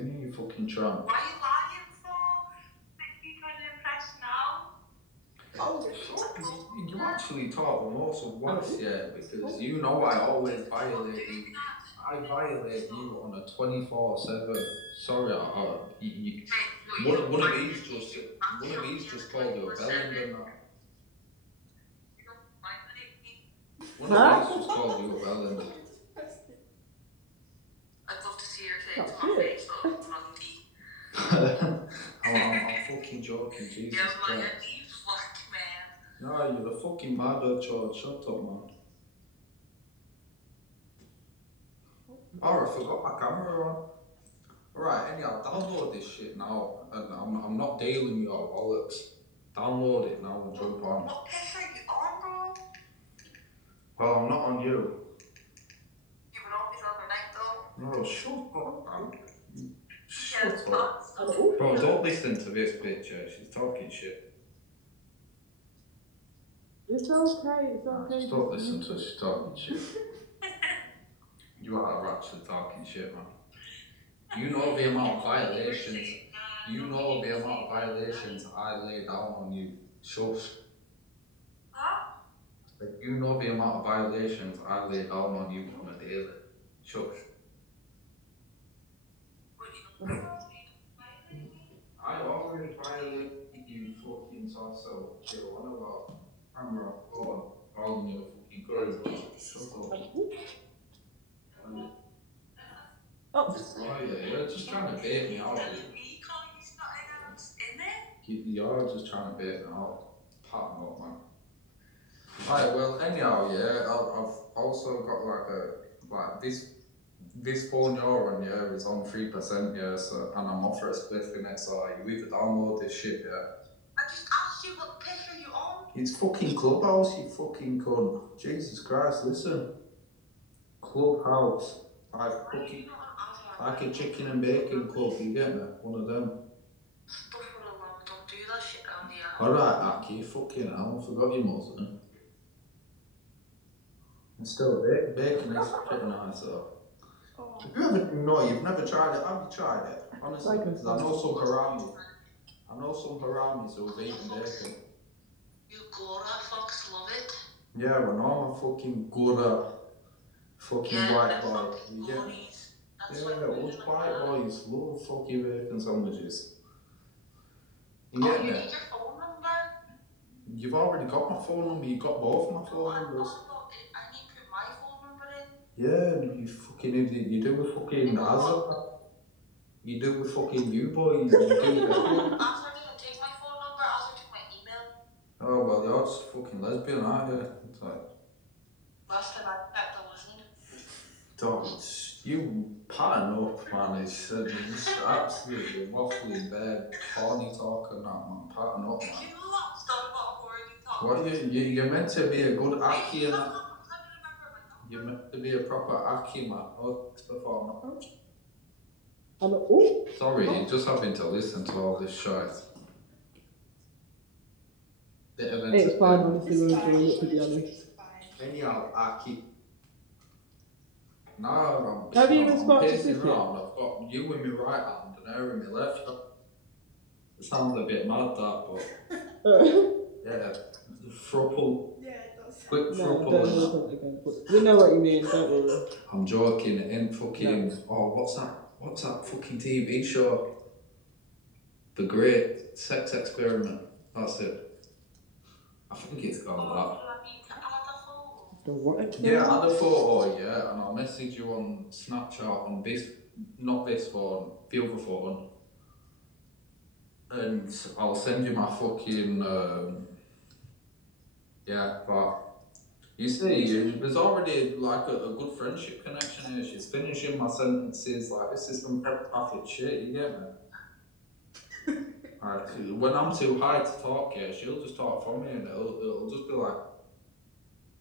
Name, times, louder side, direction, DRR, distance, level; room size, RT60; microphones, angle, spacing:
voice 1, 0.0-2.7 3.0-4.7 6.1-14.6 15.0-20.5 22.3-22.4 22.6-23.3 24.0-24.3 24.7-25.6 28.1-35.9 36.1-38.6 42.4-43.8 44.7-49.0 49.5-52.6 54.0-54.9 56.3-59.1 59.5-59.7 60.1-60.9 61.2-64.1 67.9-69.7 70.4-70.8 71.6-73.3 73.5-73.8 74.3-79.7 80.0-80.5 81.7-82.0 82.8-86.4 86.8-87.2 89.6-89.7 90.0-90.6 91.0-91.6 92.0-93.2 93.7-96.0 96.5-97.4 97.7-99.1 99.6-99.9 100.3-100.5 101.5-101.9 102.6-102.8 103.8-106.5 106.8-109.9 110.4-111.1 112.3-114.3 114.5-115.7 116.1-116.6 117.3-123.4 124.0-128.1 128.4-129.6 130.8-131.7 132.1-136.3 137.1-141.9 144.4-146.6 147.7-149.9 150.2-152.1 152.7-154.7 155.7-157.5 157.7-159.7 160.6-162.7 163.0-166.4 168.1-169.7 170.5-178.8 179.8-184.9 185.4-187.5 187.8-188.0 189.1-190.9 191.4-204.3 204.9-206.9 207.3-207.7 210.2-212.5 215.4-216.3 218.4-219.3 221.4-226.0 227.4-228.8 230.2-230.5 231.0-231.7 232.7-233.7 234.5-234.6 235.2-238.5 238.8-240.4 242.0-242.4 242.8-243.7 244.1-244.5 245.9-248.5 249.2-253.1 253.3-255.4 257.3-260.1 261.7-262.3 263.2-270.5 270.7-270.8 272.4-276.7, left 1 dB, 75° left, 0 dB, 2.8 m, -31 dB
voice 2, 5.6-5.9 9.4-9.6 14.5-16.0 23.8-26.3 30.0-30.1 31.2-31.3 42.1-42.2 44.8-44.9 58.6-58.8 62.8-62.9 69.7-70.2 85.6-85.9 89.9-90.0 99.0-99.8 102.6-102.9 104.7-104.9 135.1-135.2 147.3-147.7 190.9-191.0 192.2-192.4 207.8-208.0 210.5-210.6 212.3-212.4 212.7-212.9 216.5-218.5 228.7-229.2 230.4-230.5 232.0-232.7 238.3-238.6 263.5-264.0 271.7-272.1, equal, 20° right, -5 dB, 1.4 m, -38 dB
voice 3, 29.0-29.5 29.8-29.9 45.5-45.6 61.2-61.6 66.9-69.0 90.0-90.2 99.9-100.4 103.3-103.9 145.5-146.1 150.4-151.1 181.3-182.3 191.7-191.8 209.4-210.2 215.7-217.6 222.1-223.4 229.4-229.9 232.9-235.8 237.4-237.6 248.7-249.6, right 3 dB, 65° right, 4 dB, 0.6 m, -23 dB
7.2 x 6.1 x 3.8 m, 0.73 s
head